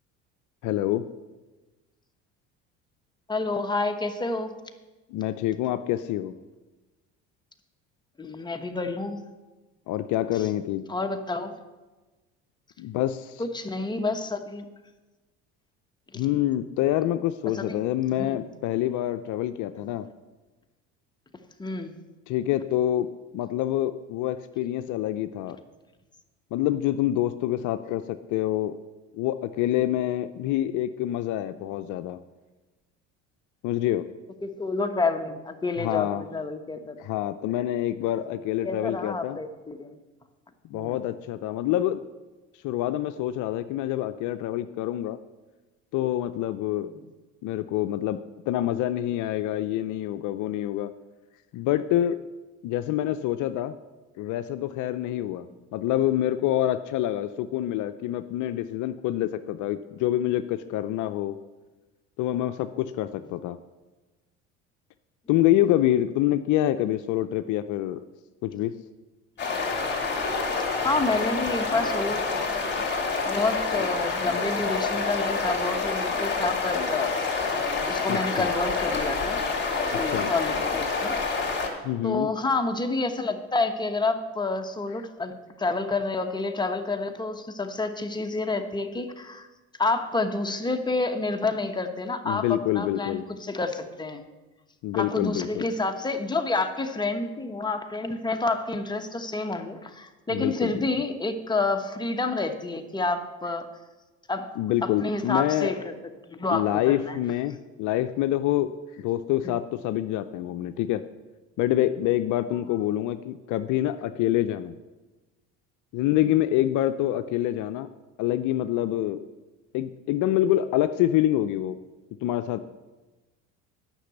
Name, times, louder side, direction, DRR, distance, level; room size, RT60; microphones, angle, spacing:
voice 1, 0.6-1.0 5.1-6.3 9.9-10.8 12.8-13.4 16.1-20.1 22.3-23.1 23.3-25.6 26.5-28.0 28.3-28.7 29.1-32.2 33.6-34.0 35.8-36.2 37.0-39.4 40.7-42.0 42.6-45.2 45.9-46.9 47.4-48.2 48.5-50.9 51.5-52.2 52.6-53.8 54.2-55.5 55.7-61.4 62.2-63.6 65.3-68.0 68.4-68.7 78.1-78.5 80.1-80.3 81.8-82.3 92.3-93.2 94.8-95.6 100.3-100.8 104.6-105.7 106.5-111.0 111.6-114.7 115.9-117.9 118.2-119.2 119.7-121.8 122.2-122.7, left 13 dB, 60° left, 11 dB, 0.6 m, -26 dB
voice 2, 3.3-4.5 8.2-9.2 10.9-11.5 13.4-14.7 16.1-16.2 17.5-17.8 18.1-18.4 21.6-21.9 34.4-37.0 38.6-40.0 40.7-41.0 46.8-47.0 70.8-73.0 73.2-77.1 77.9-79.4 79.9-81.2 82.0-89.5 89.8-94.2 94.9-103.6 104.3-104.5 104.8-105.9 106.3-107.2 109.4-109.6, left 3 dB, 15° left, 6 dB, 1.2 m, -29 dB
sound 1, 69.4-81.7, left 4 dB, 30° left, 3.0 m, -27 dB
10.0 x 6.0 x 7.8 m, 1.2 s
supercardioid pair, 85°, 34 cm